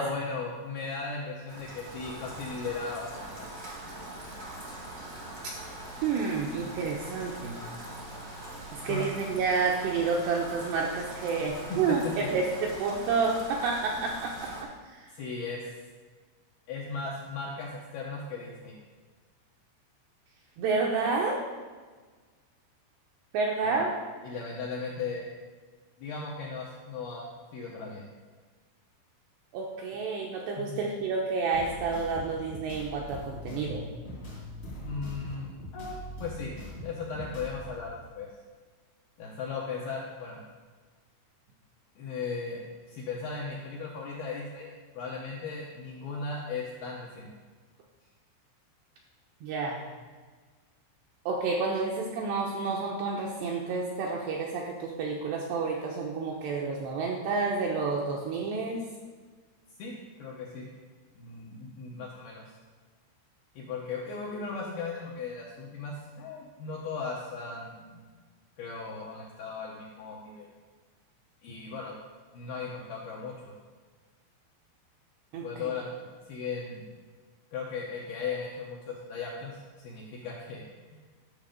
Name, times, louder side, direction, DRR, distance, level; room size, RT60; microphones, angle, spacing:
voice 1, 0.0-3.7 8.9-9.1 11.4-12.3 15.1-15.7 16.7-18.8 23.7-23.8 24.2-25.3 26.0-27.3 27.5-28.1 30.6-30.8 34.8-36.5 36.8-38.3 39.2-40.4 42.0-42.6 42.9-47.3 59.8-60.7 61.2-62.4 63.6-68.0 68.6-70.5 71.4-72.0 72.3-73.5 75.4-75.9 76.3-76.8 77.5-81.0, left 4 dB, 75° left, -3 dB, 2.3 m, -37 dB
Rain, 1.5-14.6, right 1 dB, 45° right, 0.8 m, -42 dB
voice 2, 6.0-7.6 8.7-15.1 20.6-21.4 23.3-23.9 29.5-33.8 49.4-49.8 51.3-58.9 75.3-75.7, right 4 dB, 80° right, -1 dB, 2.5 m, -30 dB
sound 1, 31.5-37.8, left 1 dB, 35° left, 1.1 m, -42 dB
11.5 x 6.7 x 5.2 m, 1.4 s
omnidirectional pair, 5.8 m